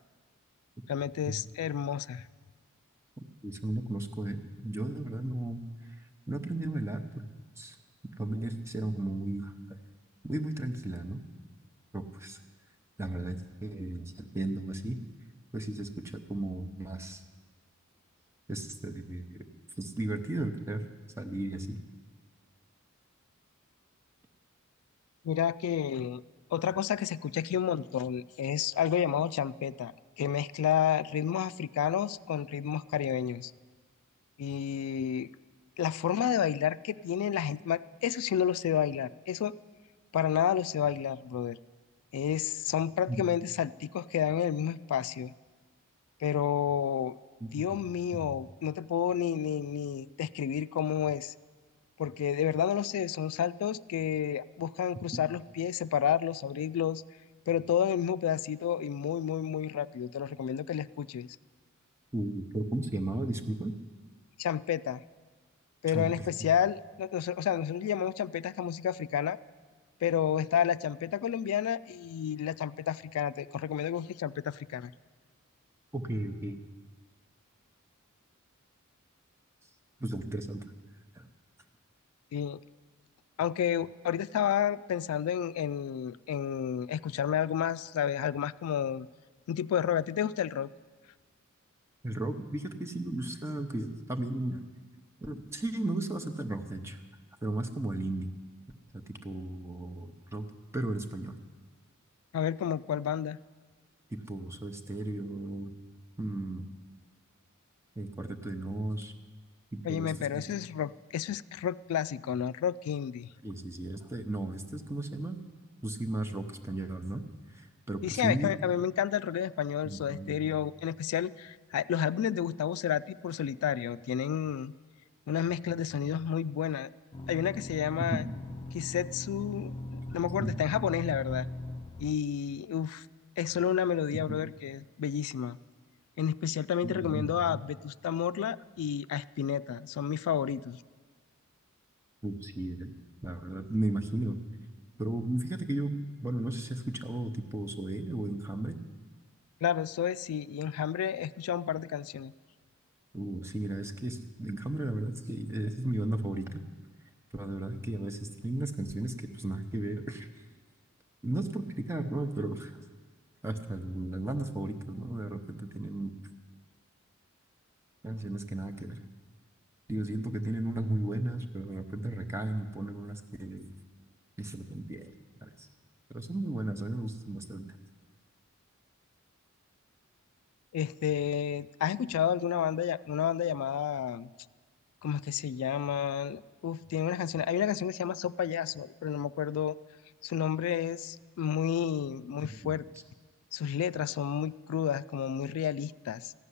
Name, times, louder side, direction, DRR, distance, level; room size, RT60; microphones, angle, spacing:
voice 1, 0.9-2.2 25.2-26.2 26.5-33.5 34.4-35.3 35.8-39.5 40.1-41.6 42.1-45.3 46.2-47.2 47.5-51.3 52.0-57.0 57.5-61.3 64.4-65.0 65.8-69.4 70.0-74.9 82.3-82.6 83.4-89.1 89.5-90.7 102.3-103.4 109.8-113.3 118.0-124.7 125.3-126.9 127.3-128.3 128.7-131.5 132.0-133.0 133.4-135.6 136.2-140.8 149.6-152.3 180.7-184.3 185.0-189.8 190.2-192.8 193.5-196.3, left 9 dB, 85° left, 17 dB, 0.3 m, -30 dB
voice 2, 3.4-5.6 6.3-7.3 7.6-7.8 8.2-9.5 10.2-11.2 11.9-12.4 13.0-15.0 15.5-17.2 18.5-19.4 19.8-20.8 21.2-21.8 43.1-43.2 47.4-47.7 48.1-48.2 55.1-55.2 62.1-63.7 65.9-66.3 75.9-76.6 80.0-80.6 81.1-81.3 92.0-94.6 95.2-97.0 97.4-98.3 98.9-100.5 100.7-101.3 104.1-105.7 106.2-106.6 108.0-109.1 109.7-110.6 113.4-115.4 115.8-117.2 117.5-118.5 119.8-120.4 128.1-128.2 130.1-130.5 134.3-134.4 136.8-137.6 142.2-142.9 143.2-144.4 145.0-148.8 153.1-156.6 157.3-160.3 161.2-162.7 163.4-166.1 168.0-169.0 169.9-173.7 174.4-175.1 175.4-175.7 176.1-177.7 192.6-192.7, right 1 dB, 15° right, 7 dB, 0.8 m, -35 dB
sound 1, 127.1-132.1, left 1 dB, 25° left, 0.5 m, -40 dB
14.5 x 6.9 x 9.8 m, 1.5 s
head